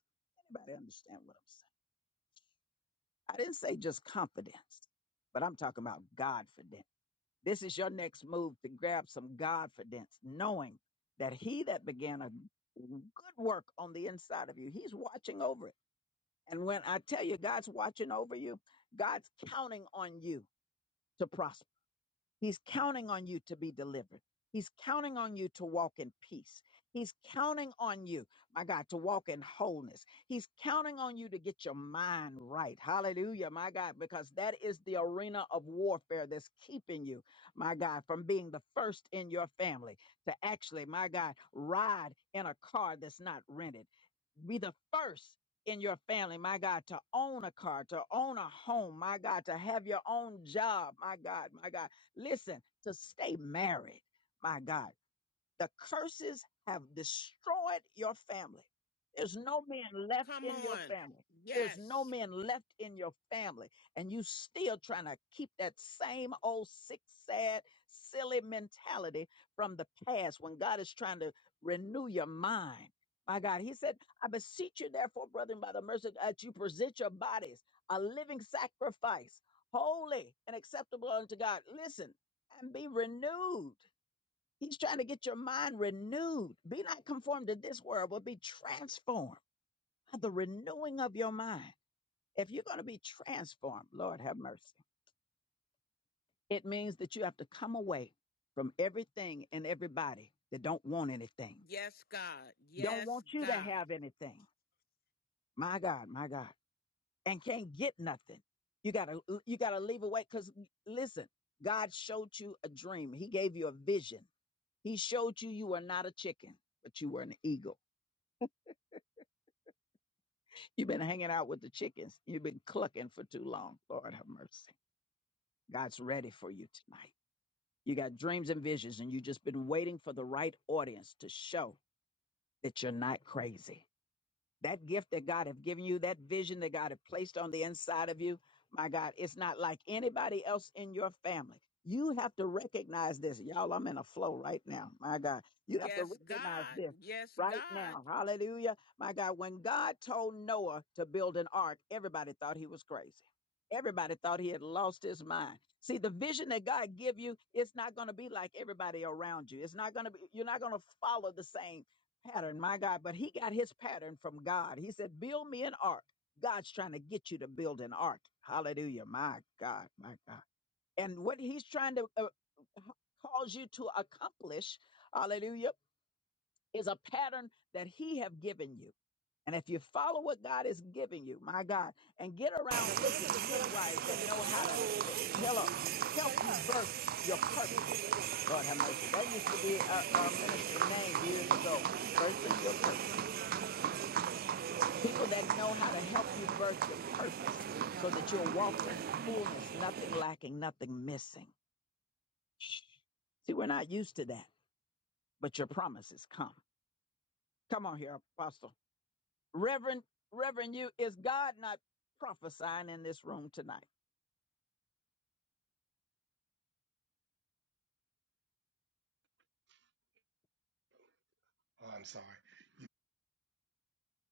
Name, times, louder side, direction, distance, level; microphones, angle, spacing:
voice 1, 0.5-1.6 3.3-4.6 5.3-6.8 7.5-10.8 11.2-12.5 12.8-15.7 16.5-18.6 18.9-20.4 21.2-21.6 22.4-24.0 24.5-26.6 26.9-43.8 44.4-45.3 45.7-52.6 52.9-54.0 54.4-54.9 55.6-58.6 59.1-61.1 61.5-67.0 67.3-67.6 68.1-71.3 71.6-72.9 73.3-74.0 74.2-77.6 77.9-79.3 79.7-82.1 82.5-83.7 84.6-89.4 90.1-91.7 92.4-94.6 96.5-98.1 98.6-101.6 102.8-104.5 105.6-106.5 107.3-108.4 108.8-111.3 111.6-114.2 114.8-116.5 116.9-117.7 118.4-118.5 118.9-119.0 120.5-124.7 125.7-127.1 127.9-131.7 132.6-133.8 134.6-138.4 138.7-141.6 141.9-145.4 145.7-146.9 147.4-153.1 153.7-155.6 155.8-161.8 162.2-166.0 166.4-168.2 168.4-170.4 171.0-172.3 172.8-172.9 173.2-175.7 176.7-177.5 177.7-178.9 179.5-184.8 185.1-185.7 186.2-186.9 187.2-187.9 188.5-191.8 192.2-193.0 195.0-197.7 198.0-201.5 202.6-202.9 203.5-204.5 205.4-206.5 207.7-208.7 209.5-210.0 210.3-211.8 212.2-213.8, left 4 dB, 25° left, 0.5 m, -39 dB
voice 2, 60.3-60.9 61.4-61.8 101.6-103.1 103.4-103.8 145.8-147.9, left 5 dB, 55° left, 1.9 m, -43 dB
sound 1, 182.7-200.2, right 9 dB, 50° right, 0.3 m, -36 dB
voice 3, 221.8-222.9, right 4 dB, 70° right, 3.4 m, -52 dB
head